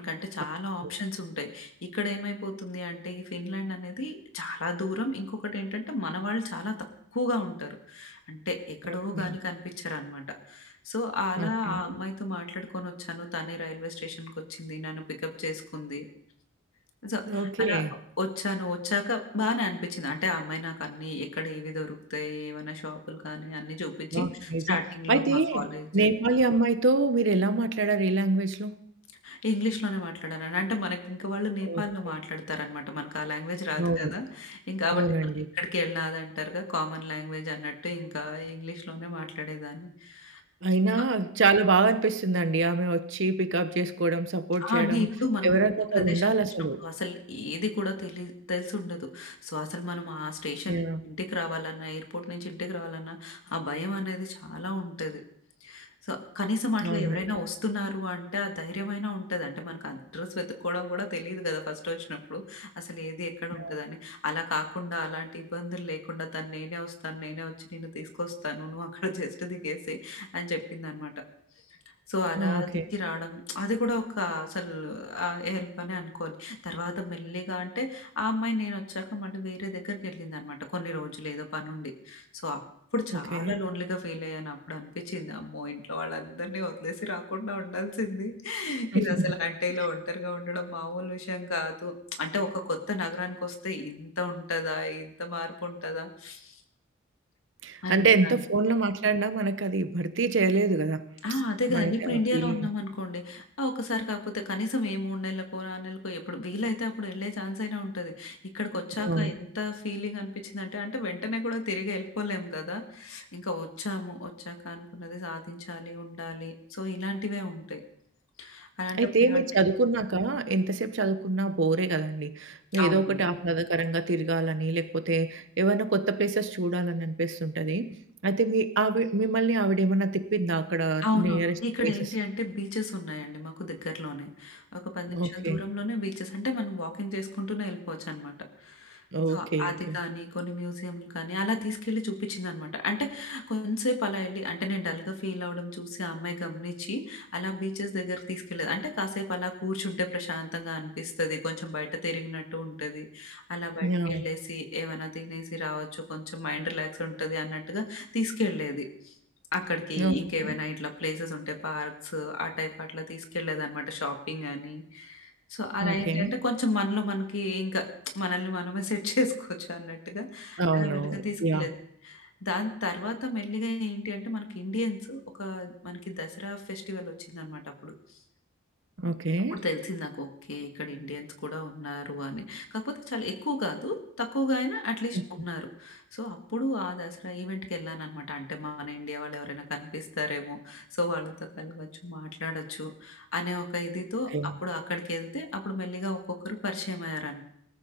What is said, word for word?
కంటే చాలా ఆప్షన్స్ ఉంటాయి. ఇక్కడ ఏమైపోతుంది అంటే ఈ ఫిన్లాండ్ అనేది చాలా దూరం. ఇంకొకటేంటంటే మన వాళ్ళు చాలా తక్కువగా ఉంటారు. అంటే ఎక్కడో గాని కనిపించరనమాట. సో, అలా ఓకే. ఆ అమ్మాయితో మాట్లాడుకొనొచ్చాను. తనే రైల్వే స్టేషన్‌కొచ్చింది. నన్ను పికప్ చేసుకుంది. So, okay. అలా వచ్చాను. వచ్చాక బానే అనిపించింది. అంటే ఆ అమ్మాయి నాకన్నీ ఎక్కడ ఏవి దొరుకుతాయి, ఏవన్నా షాపులు కానీ అన్నీ చూపించి ఓకే. నిజం. స్టార్టింగ్‌లో అయితే మా కాలేజ్ నేపాలీ అమ్మాయితో మీరెలా మాట్లాడారు? ఏ లాంగ్వేజ్‌లో? ఇంగ్లీష్‌లోనే మాట్లాడానండి. అంటే మనకింక వాళ్ళు నేపాల్‌లో ఓకే. మాట్లాడతారనమాట. మనకు ఆ లాంగ్వేజ్ రాదు అవును. కదా! ఇంక కాబట్టి అవునండి. మనకెక్కడికెళ్ళినా అదంటారుగా కామన్ లాంగ్వేజ్ అన్నట్టు ఇంకా ఇంగ్లీష్‌లోనే మాట్లాడేదాన్ని. అయినా ఇంకా చాలా బాగా అనిపిస్తుందండి. ఆమె వచ్చి పికప్ చేసుకోవడం, సపోర్ట్ ఆ! అంటే చేయడం ఇప్పుడు మనం కొత్త ఎవరైనా ఒకరు ఉండాలసలు. ప్రదేశానికొచ్చినప్పుడు అసలు ఏది కూడా తెలి తెలిసుండదు. సో, అసలు మనం ఆ స్టేషన్ నుంచి యాహ్! ఇంటికి రావాలన్నా, ఎయిర్‌పోర్ట్ నుంచి ఇంటికి రావాలన్నా, ఆ భయం అనేది చాలా ఉంటది. సో, కనీసం అట్లా అవును. ఎవరైనా వస్తున్నారు అంటే ఆ ధైర్యమైనా ఉంటది. అంటే మనకు అడ్రెస్ వెతుక్కోవడం కూడా తెలీదు కదా! ఫస్ట్ వచ్చినప్పుడు. అసలు ఏది ఎక్కడ ఉంటదని. అలా కాకుండా అలాంటి ఇబ్బందులు లేకుండా తను నేనే వస్తాను, నేనే వచ్చి నిన్ను తీసుకొస్తాను. నువ్వు అక్కడ జస్ట్ దిగేసేయి అని చెప్పిందనమాట. సో, అలా ఓకే. దిగి రావడం అది కూడా ఒక అసలు ఆహ్, హెల్ప్ అనే అనుకోవాలి. తర్వాత మెల్లిగా అంటే ఆ అమ్మాయి నేనొచ్చాక మళ్ళీ వేరే దగ్గరికెళ్ళిందనమాట. కొన్ని రోజులు ఏదో పనుండి. సో, అప్పుడు ఓకే. చాలా లోన్‌లీగా ఫీల్ అయ్యాను. అప్పుడు అనిపించింది అమ్మో! ఇంట్లో వాళ్ళందరిని వదిలేసి రాకుండా ఉండాల్సింది. ఇదసలు అంటే ఇలా ఒంటరిగా ఉండడం మామూలు విషయం కాదు. అంటే ఒక కొత్త నగరానికొస్తే ఇంత ఉంటదా? ఇంత మార్పు ఉంటదా? అని అంటే ఎంత అన్ ఫోన్‌లో మాట్లాడినా మనకది భర్తీ చేయలేదు గదా! ఆ! అదే గదండీ. మనకి ఇప్పుడు ఆ ఇండియాలో ఫీలింగ్. ఉన్నామనుకోండి, ఆహ్, ఒకసారి కాకపోతే కనీసం ఏ మూడు నెలలకో, ఆరు నెలలకో ఎప్పుడు వీలైతే అప్పుడు ఎళ్ళే ఛాన్స్ అయినా ఉంటది. ఇక్కడికొచ్చాక అవును. ఎంత ఫీలింగ్ అనిపించిందంటే, అంటే వెంటనే కూడా తిరిగి ఎళ్ళిపోలేము కదా! ఇంకా వచ్చాము, వచ్చాక అనుకున్నది సాధించాలి, ఉండాలి. సో, ఇలాంటివే ఉంటాయి. అయితే అలాంటప్పుడు మీరు ఇలాంటి చదువుకున్నాక ఎంతసేపు చదువుకున్నా బోరే గదండీ. ఏదో అవును. ఒకటి ఆహ్లాదకరంగా తిరగాలని, లేకపోతే ఏవన్నా కొత్త ప్లేసెస్ చూడాలని అనిపిస్తుంటది. అయితే మీ ఆవి మిమ్మల్ని ఆవిడేమన్నా తిప్పిందా అక్కడ అవును. Nearest places? ఇక్కడేంటి అంటే బీచెస్ ఉన్నాయండి మాకు దగ్గరలోనే. ఒక పది నిమిషాల ఓకే. దూరంలోనే బీచెస్. అంటే మనం వాకింగ్ చేసుకుంటూనే ఎళ్ళిపోవచ్చనమాట. So, okay. అది ఓకే. కానీ, కొన్ని మ్యూజియంలు కానీ అలా తీసుకెళ్ళి చూపించిందనమాట. అంటే కొంతసేపు అలా ఎళ్లి అంటే నేను డల్‌గా ఫీల్ అవ్వడం చూసి ఆ అమ్మాయి గమనించి అలా బీచెస్ దగ్గరికి తీసుకెళ్ళేది. అంటే కాసేపు అలా కూర్చుంటే ప్రశాంతంగా అనిపిస్తది. కొంచెం బయట తిరిగినట్టు ఉంటది. అలా యాహ్! బయటకెళ్ళేసి ఏమైనా తినేసి రావచ్చు. కొంచెం మైండ్ రిలాక్స్ ఉంటది అన్నట్టుగా తీసుకెళ్ళేది. అక్కడికి ఓకే. ఇంకేవైనా ఇట్లా ప్లేసెస్ ఉంటే పార్క్స్ ఆ టైప్ అట్లా తీసుకెళ్ళేదనమాట. షాపింగ్ అని. సో, అలా ఓకే. ఏంటి అంటే కొంచెం మనలో మనకి ఇంకా మనల్ని మనమే సెట్ చేసుకోవచ్చు అన్నట్టుగా అలా మెల్లిగా అవునవును. యాహ్! తీసుకెళ్ళేది. దాని తర్వాత మెల్లిగా ఏంటి అంటే మనకి ఇండియన్స్ ఒక మనకి దసరా ఫెస్టివల్ వచ్చిందనమాట అప్పుడు. ఓకే. అప్పుడు తెలిసింది నాకు ఓకే. ఇక్కడ ఇండియన్స్ కూడా ఉన్నారు అని. కాకపోతే చాలా ఎక్కువ కాదు. తక్కువగా అయినా అట్‌లీస్ట్ ఓకే. ఉన్నారు. సో, అప్పుడు ఆ దసరా ఈవెంట్‌కెళ్ళాననమాట. అంటే మన ఇండియా వాళ్ళు ఎవరైనా కనిపిస్తారేమో, సో, వాళ్ళతో కలవచ్చు, మాట్లాడొచ్చు అనే ఒక ఇదితో ఓకే. అప్పుడు అక్కడికెళ్తే అప్పుడు మెల్లిగా ఒక్కొక్కరు పరిచయమయ్యారనమాట.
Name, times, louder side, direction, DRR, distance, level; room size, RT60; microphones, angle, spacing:
voice 1, 0.0-16.1 17.0-26.1 29.2-40.4 41.0-41.1 44.6-45.6 45.9-46.3 46.8-55.2 55.6-71.1 72.1-82.6 82.9-96.6 97.8-98.4 101.2-117.8 118.4-119.7 122.7-123.3 131.0-139.0 139.3-159.1 159.5-167.9 168.2-171.7 172.0-177.9 179.5-197.4, left 2 dB, 90° left, 6 dB, 1.7 m, -33 dB
voice 2, 11.4-11.8 17.3-17.9 24.1-24.8 25.1-25.6 25.9-28.7 31.6-31.8 33.8-34.1 34.9-35.4 40.6-45.1 45.4-46.8 50.7-51.0 56.8-57.2 63.6-63.7 72.4-72.8 83.3-83.5 88.9-89.2 97.6-101.0 101.7-102.5 109.0-109.3 119.0-127.9 128.2-131.5 131.8-131.9 135.1-135.6 139.1-140.0 153.8-154.2 160.0-160.2 160.4-160.5 165.8-166.3 170.6-171.7 179.0-179.6 194.3-194.6, right 3 dB, 65° right, 12 dB, 0.9 m, -26 dB
19.0 x 13.5 x 3.9 m, 0.71 s
head